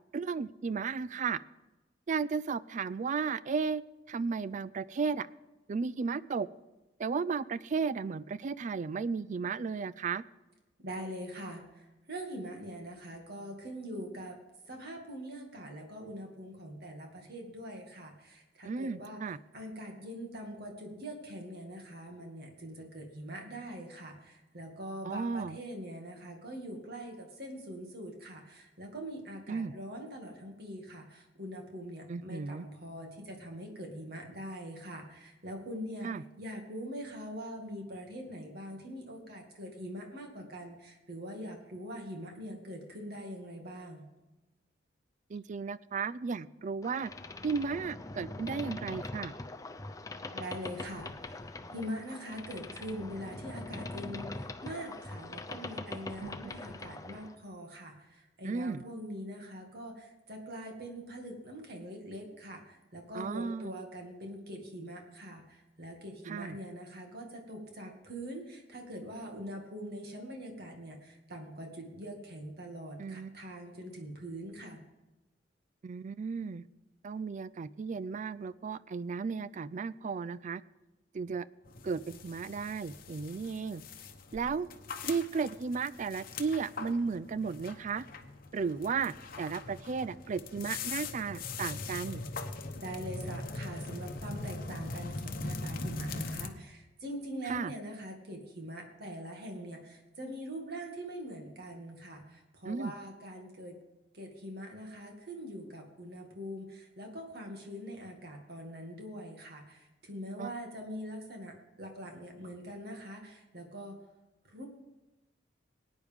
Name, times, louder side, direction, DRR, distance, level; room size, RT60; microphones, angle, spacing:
voice 1, 0.1-1.4 2.1-3.8 4.1-5.3 5.7-6.5 7.0-10.2 18.6-19.4 25.0-25.6 29.5-29.7 32.1-32.7 36.0-36.2 45.3-47.1 47.4-49.3 56.2-56.3 58.4-58.8 63.1-63.7 66.3-66.6 73.0-73.4 75.8-76.7 77.0-80.6 81.1-81.5 81.8-83.8 84.3-84.7 85.0-88.0 88.5-92.2 97.5-97.7 102.6-102.9 110.4-110.5, right 5 dB, 45° right, 17 dB, 0.4 m, -34 dB
voice 2, 10.8-14.4 14.7-19.2 19.5-36.1 36.4-44.1 50.3-51.4 51.7-74.8 92.8-103.8 104.1-114.0 114.5-114.7, equal, 60° right, 2 dB, 2.2 m, -43 dB
Boat Water vehicle, 46.8-57.3, left 2 dB, 20° left, 0.6 m, -42 dB
sound 1, 81.6-96.5, left 3 dB, 55° left, 0.9 m, -41 dB
18.5 x 9.7 x 3.6 m, 1.1 s
head